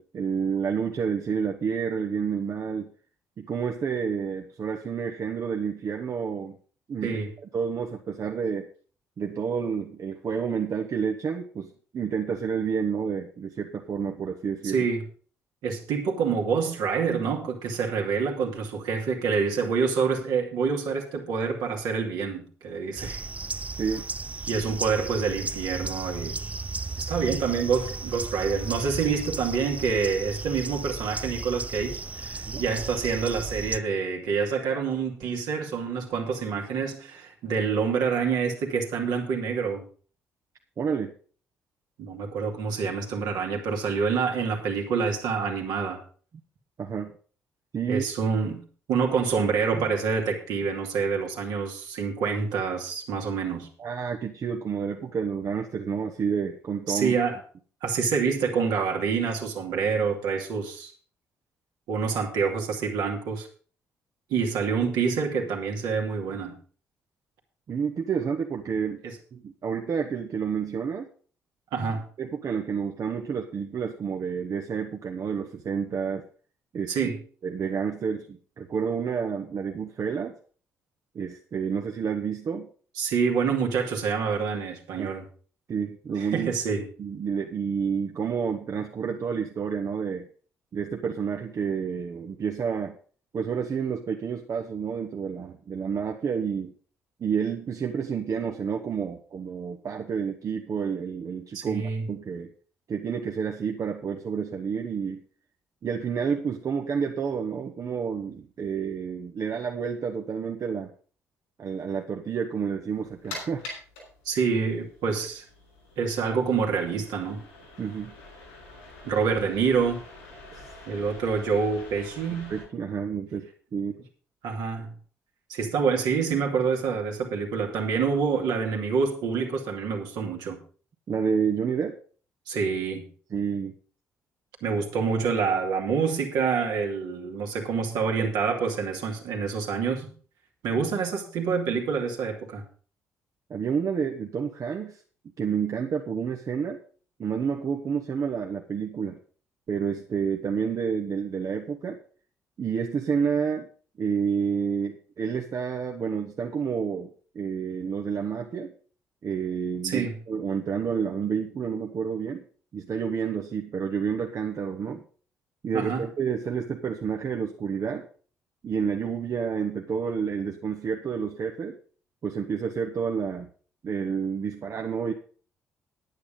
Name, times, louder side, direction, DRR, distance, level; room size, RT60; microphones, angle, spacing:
voice 1, 0.0-2.9 3.4-6.6 6.9-7.2 7.5-8.7 9.2-14.9 23.8-24.0 32.5-32.6 40.8-41.1 46.8-47.1 47.7-48.0 53.8-57.2 67.7-69.0 69.3-71.1 72.2-76.2 76.7-76.9 77.4-80.3 81.1-82.7 85.0-85.1 85.7-86.5 87.0-90.3 90.7-92.9 93.3-96.7 97.2-101.8 102.1-102.5 102.9-105.2 105.8-110.9 111.6-113.6 117.8-118.1 120.5-120.7 122.3-124.0 131.1-131.9 133.3-133.7 143.5-145.0 145.4-146.8 147.2-149.2 149.7-152.0 152.6-153.7 154.0-157.1 157.3-158.7 159.2-162.4 162.7-165.0 165.6-168.1 168.6-171.8 172.2-173.5 173.8-175.1, right 6 dB, 50° right, 2 dB, 1.2 m, -29 dB
voice 2, 14.6-15.0 15.6-23.2 24.5-26.4 27.0-39.8 42.0-46.0 47.9-48.6 48.9-53.7 56.9-57.4 57.8-60.9 61.9-63.5 64.3-66.6 69.0-69.2 71.7-72.1 76.9-77.2 83.0-85.2 86.2-86.9 101.5-102.1 114.3-115.4 116.0-117.4 119.0-120.0 120.9-122.5 124.4-124.9 125.5-130.6 132.5-133.1 134.6-140.1 140.6-142.6 159.8-160.2 165.7-166.0, right 5 dB, 70° right, 1 dB, 2.3 m, -27 dB
sound 1, 23.0-33.8, right 3 dB, 20° right, 0.5 m, -35 dB
sound 2, 112.9-122.6, left 2 dB, 80° left, 5.4 m, -45 dB
10.0 x 9.0 x 5.3 m, 0.42 s
hypercardioid pair, 45°, 7 cm